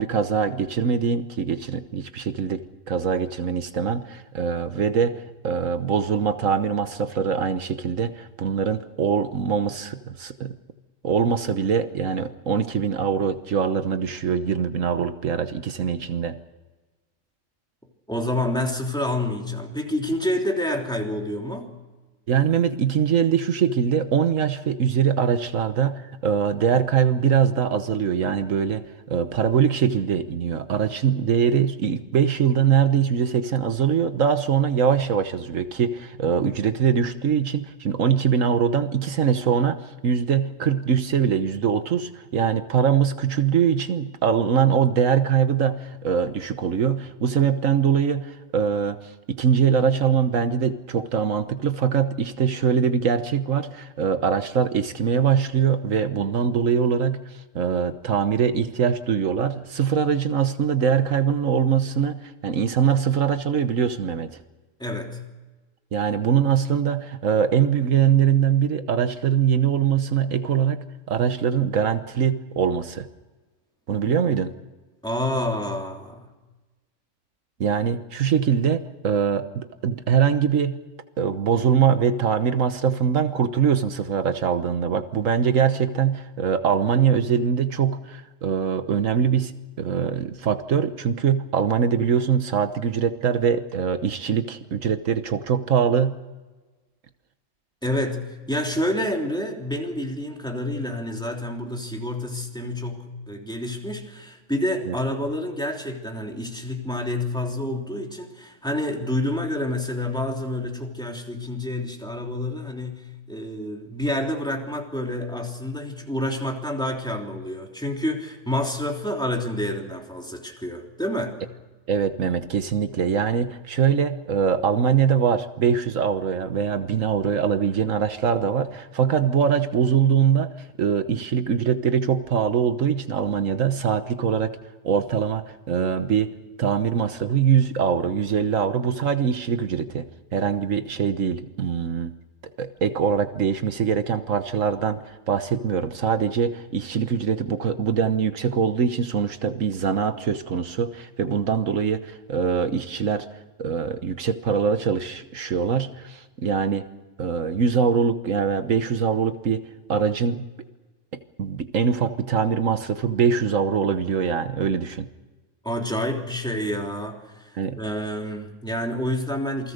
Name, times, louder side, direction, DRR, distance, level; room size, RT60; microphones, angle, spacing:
voice 1, 0.0-2.6 2.9-10.5 11.0-16.4 22.3-39.8 40.0-64.3 65.9-70.8 71.1-73.1 73.9-74.5 77.6-80.8 81.2-89.5 89.8-96.2 104.9-105.0 121.9-130.5 130.8-134.5 134.8-140.1 140.3-142.1 142.6-153.3 153.6-156.8 157.2-159.6 159.9-160.5 161.4-165.1 167.6-167.8, right 7 dB, 80° right, 10 dB, 1.5 m, -22 dB
voice 2, 18.1-21.7 64.8-65.2 75.0-76.3 97.8-121.4 165.6-169.7, left 1 dB, 5° left, 1 dB, 3.3 m, -28 dB
28.0 x 20.5 x 6.7 m, 1.2 s
omnidirectional pair, 1.3 m